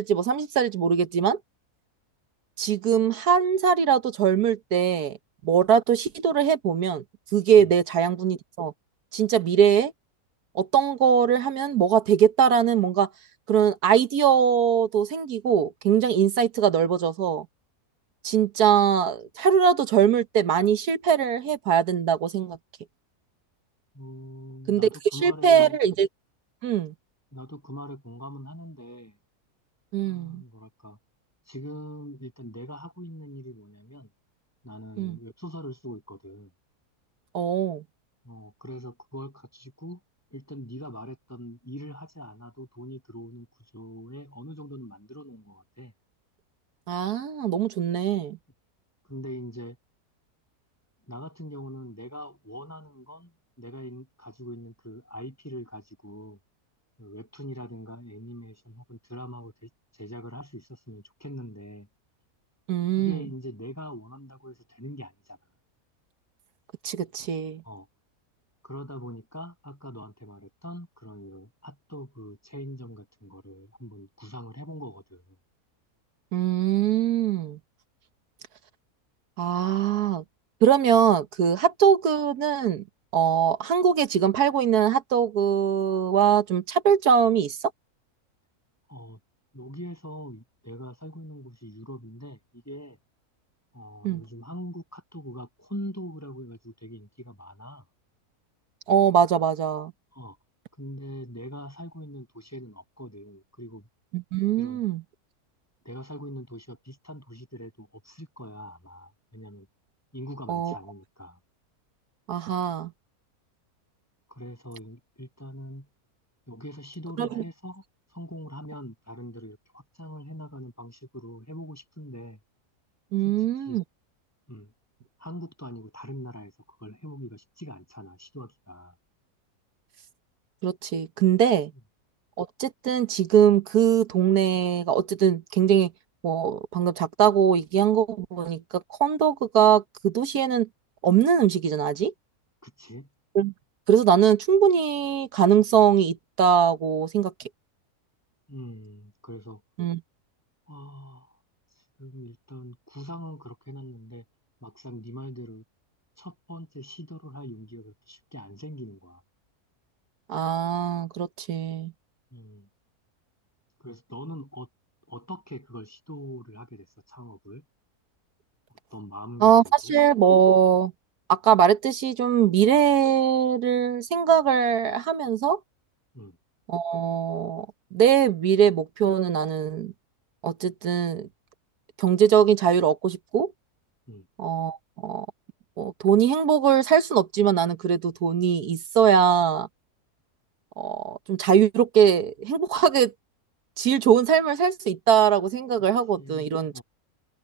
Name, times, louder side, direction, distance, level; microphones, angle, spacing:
voice 1, 0.0-1.4 2.6-5.2 5.4-7.0 7.3-8.7 9.1-9.9 10.5-13.1 13.5-17.5 18.2-22.6 24.7-26.1 26.6-26.9 29.9-30.4 35.0-35.2 37.3-37.8 46.9-48.4 62.7-63.2 66.8-67.6 76.3-77.6 79.4-80.2 80.6-82.8 83.1-87.6 94.0-94.2 98.9-99.9 104.1-105.0 110.5-110.8 112.3-112.9 117.2-117.3 123.1-123.8 130.6-131.7 132.4-135.9 136.2-140.7 141.0-142.1 143.3-143.5 143.9-147.3 149.8-150.0 160.3-161.9 169.4-170.9 171.3-175.6 176.7-177.7 177.9-179.9 180.4-181.3 182.0-183.5 184.4-184.8 185.0-185.3 185.8-189.7 190.8-193.1 193.8-196.8, right 8 dB, 85° right, 1.6 m, -21 dB
voice 2, 23.9-25.8 27.3-29.2 30.0-31.0 31.5-34.1 34.6-36.5 38.2-40.0 40.3-43.5 43.7-45.9 49.1-49.8 51.1-53.3 53.6-56.4 57.0-61.9 63.0-65.4 67.6-67.9 68.6-75.4 88.9-89.2 89.5-93.0 93.7-97.8 100.1-100.4 100.8-103.8 104.6-104.8 105.8-109.7 110.1-111.4 114.3-115.9 116.5-117.8 118.1-122.4 123.2-123.8 124.5-124.7 125.2-126.5 126.8-128.9 142.6-143.1 148.5-149.6 150.7-151.4 152.0-154.2 154.6-155.6 156.2-159.2 162.3-162.7 163.8-164.7 165.1-167.6 168.9-169.9 176.1-176.4 184.1-184.3 196.2-196.5 196.7-196.8, equal, 10° left, 7.4 m, -42 dB
omnidirectional pair, 1.6 m